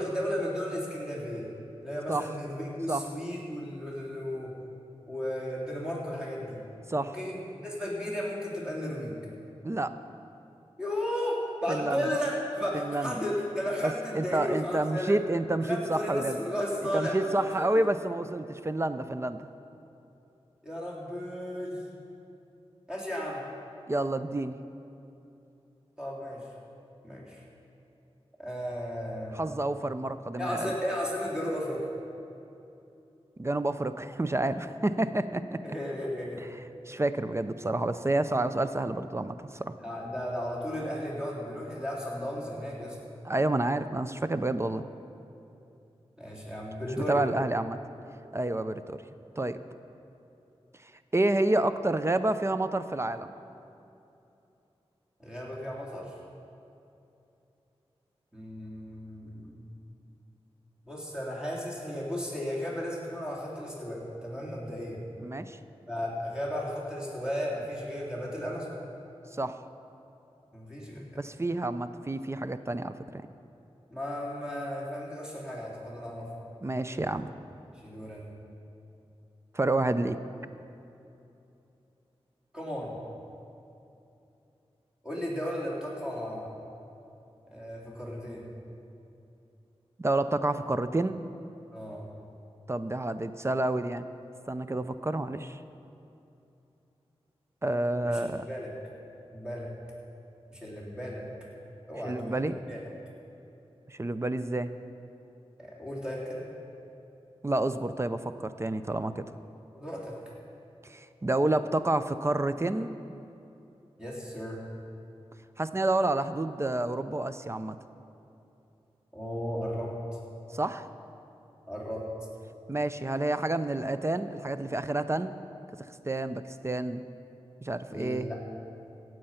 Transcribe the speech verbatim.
دوله من الدول الاسكندنافيه اللي هي مثلا النرويج والسويد والدنمارك والحاجات دي. صح. اوكي نسبه كبيره ممكن تبقى النرويج. لا يوه بعد كل ده انت انت مشيت انت مشيت صح بجد. انت مشيت صح قوي بس ما وصلتش. فنلندا فنلندا. يا ربي ماشي يا عم. يلا اديني. طب ماشي ماشي. آه... حظ اوفر المره القادمه. ايه عاصمه ايه عاصمه جنوب افريقيا؟ جنوب افريقيا مش عارف. مش فاكر بجد بصراحه بس هي سؤال سهل برضه عامه الصراحه. ده ده على طول الاهلي بيقعد بيروح يلعب صن داونز هناك يا اسطى. ايوه ما انا عارف انا مش فاكر بجد والله. ماشي يا عم. مش متابع الاهلي عامه. ايوه بريتوريا. طيب ايه هي اكتر غابه فيها مطر في العالم؟ غابه فيها مطر؟ بص انا حاسس هي بص هي غابه لازم تكون على خط الاستواء تمام مبدئيا. ماشي. فغابه على خط الاستواء مفيش غير غابات الامازون. صح. مفيش غير بس فيها عامة في في حاجات تانية على فكره يعني. ما ما فاهم دي اشهر حاجه اعتقد انا اعرفها. ماشي يا عم. ماشي دورك. فرق واحد ليك. كمان قول لي الدوله اللي بتقع في قارتين. دولة بتقع في قارتين؟ اه. طب دي دي سهلة أوي دي يعني، استنى كده أفكر معلش. آه مش في بالك بالك مش اللي في بالك. مش اللي في بالي؟ مش اللي في بالي إزاي؟ قول طيب كده. لا اصبر طيب أفكر تاني طالما كده. وقتك. دولة بتقع في قارتين؟ يس سير. حاسس إن هي دولة على حدود أوروبا وآسيا عامة. اوه قربت. صح؟ قربت. ماشي. هل هي حاجة من الآتان؟ الحاجات اللي في آخرها تن؟ كازاخستان، باكستان، مش عارف ايه. لا.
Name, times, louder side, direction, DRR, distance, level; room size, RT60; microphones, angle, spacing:
voice 1, 0.0-1.4 1.8-4.5 5.1-6.6 6.9-9.1 10.8-15.1 15.6-17.7 20.6-21.8 22.9-23.4 26.0-26.4 27.0-27.4 28.4-29.4 30.4-31.9 35.6-36.5 39.8-43.0 46.2-47.2 55.2-56.1 58.3-59.6 60.8-65.0 65.9-68.8 70.5-71.2 73.9-76.3 77.8-78.3 82.5-83.0 85.0-86.5 87.5-88.5 91.7-92.0 98.0-98.7 99.3-99.7 100.5-101.3 101.9-102.8 105.6-106.4 109.7-110.1 114.0-114.6 119.1-119.9 121.7-122.0 127.9-128.4, equal, 5° right, -5 dB, 3.4 m, -34 dB
voice 2, 11.7-12.1 12.7-13.2 13.8-16.4 16.9-19.4 23.9-24.6 29.3-30.7 33.4-35.7 36.4-36.6 36.9-39.7 43.2-44.8 47.1-47.8 48.3-49.0 49.4-49.6 51.1-53.3 65.2-65.6 69.3-69.6 71.2-73.2 76.6-77.3 79.5-80.2 90.0-91.2 92.7-94.0 94.5-95.6 97.6-98.5 102.0-102.6 103.9-104.7 107.4-109.2 110.8-112.9 115.6-117.8 120.5-120.9 122.7-125.3 126.0-127.0 127.6-128.3, right 2 dB, 25° right, 11 dB, 0.5 m, -29 dB
16.5 x 7.7 x 5.7 m, 2.8 s
wide cardioid pair, 60°, 11 cm